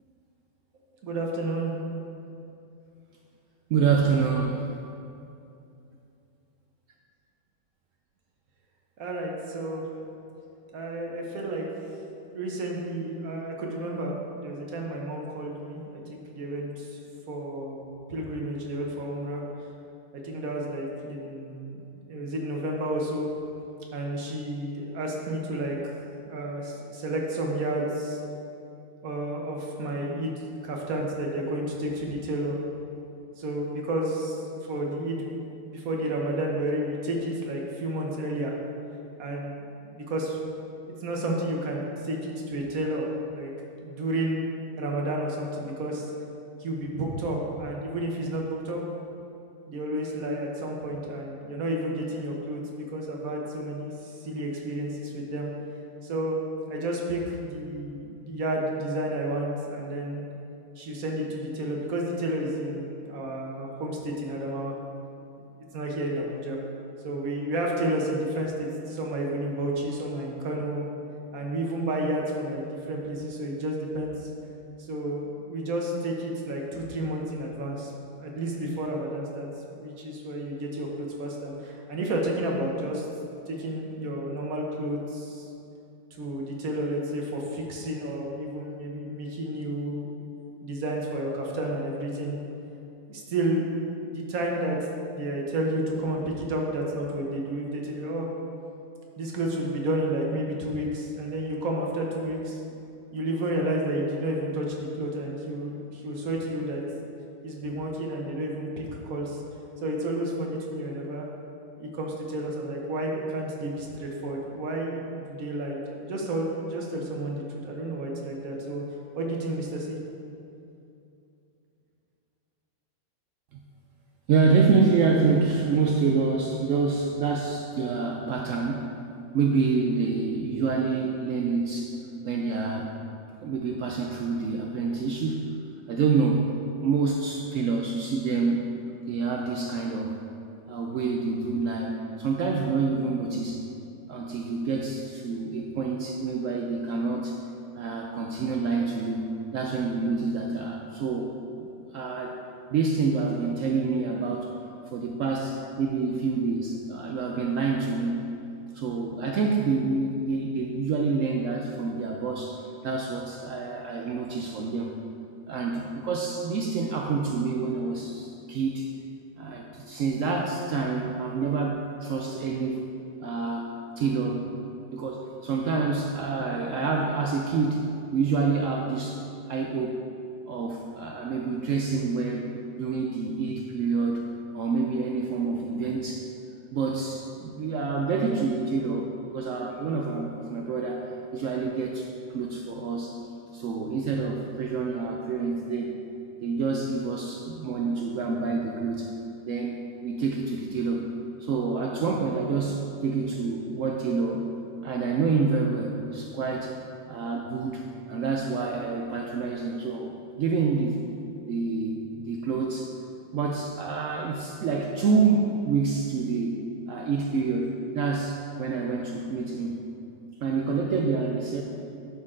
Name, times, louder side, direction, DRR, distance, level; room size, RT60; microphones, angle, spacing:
voice 1, 1.0-1.7 9.0-9.8 10.7-11.6 12.3-17.0 17.3-17.8 18.1-19.4 20.2-21.8 22.1-23.3 23.9-28.2 29.0-32.6 33.4-35.3 35.7-38.5 39.2-39.6 39.8-40.4 41.0-43.0 43.3-43.5 43.8-44.5 44.8-46.1 46.6-48.8 49.7-55.5 56.0-56.4 56.7-60.2 60.8-64.8 65.7-66.6 67.0-70.8 71.3-74.3 74.9-77.9 78.2-83.1 83.5-85.5 86.1-90.1 90.6-92.4 93.1-93.6 94.0-94.8 95.1-98.3 99.2-102.6 103.1-106.8 107.4-109.4 109.8-111.3 111.8-118.8 119.1-120.0, right 1 dB, 55° right, -1 dB, 1.4 m, -31 dB
voice 2, 3.7-4.7 123.5-123.6 124.3-128.9 129.3-132.0 132.2-132.9 133.4-135.6 135.9-136.5 136.8-138.7 139.1-140.2 140.7-143.6 144.1-147.4 147.8-151.3 151.6-152.4 152.7-154.5 154.9-158.3 158.7-162.6 162.8-165.0 165.5-168.9 169.4-172.8 173.2-174.5 174.9-179.2 179.5-180.0 180.5-184.2 184.5-186.3 186.7-193.2 193.5-195.9 196.4-199.1 199.4-201.1 201.4-204.5 204.8-206.7 207.1-207.8 208.1-211.1 211.4-212.9 213.3-219.9 220.4-221.6, right 4 dB, 85° right, 1 dB, 0.7 m, -27 dB
11.5 x 4.4 x 3.7 m, 2.7 s
omnidirectional pair, 1.9 m